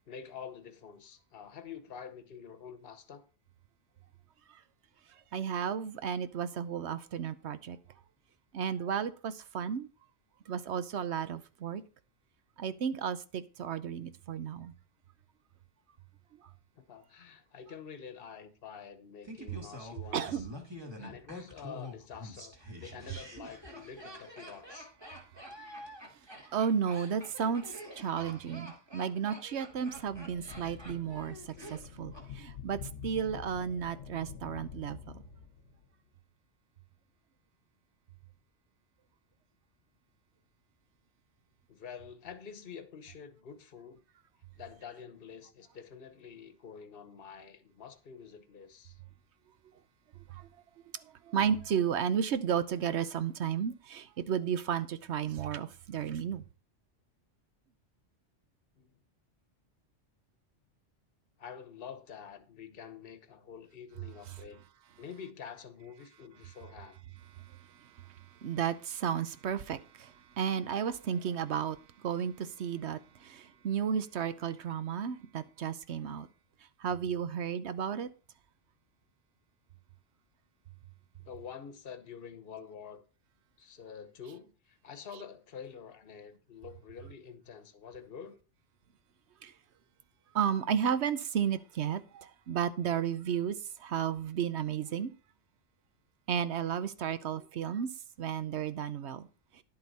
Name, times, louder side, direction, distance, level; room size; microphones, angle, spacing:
voice 1, 0.1-3.2 16.8-20.5 21.0-24.9 41.7-44.0 44.5-49.0 58.8-58.9 61.4-64.6 65.0-67.0 81.2-83.0 83.6-88.4, left 7 dB, 55° left, 1.2 m, -47 dB
voice 2, 5.3-7.8 8.5-9.9 10.5-11.8 12.6-14.7 20.1-20.5 25.4-25.5 26.5-35.2 50.3-50.5 50.9-56.4 67.4-76.3 76.8-78.1 89.4-89.5 90.3-95.1 96.3-97.9 98.2-99.3, right 8 dB, 70° right, 1.0 m, -33 dB
Laughter, 19.2-32.3 32.5-32.6, equal, 20° right, 2.1 m, -47 dB
sound 1, 29.7-35.8, left 7 dB, 90° left, 1.2 m, -47 dB
11.0 x 7.8 x 4.1 m
omnidirectional pair, 1.2 m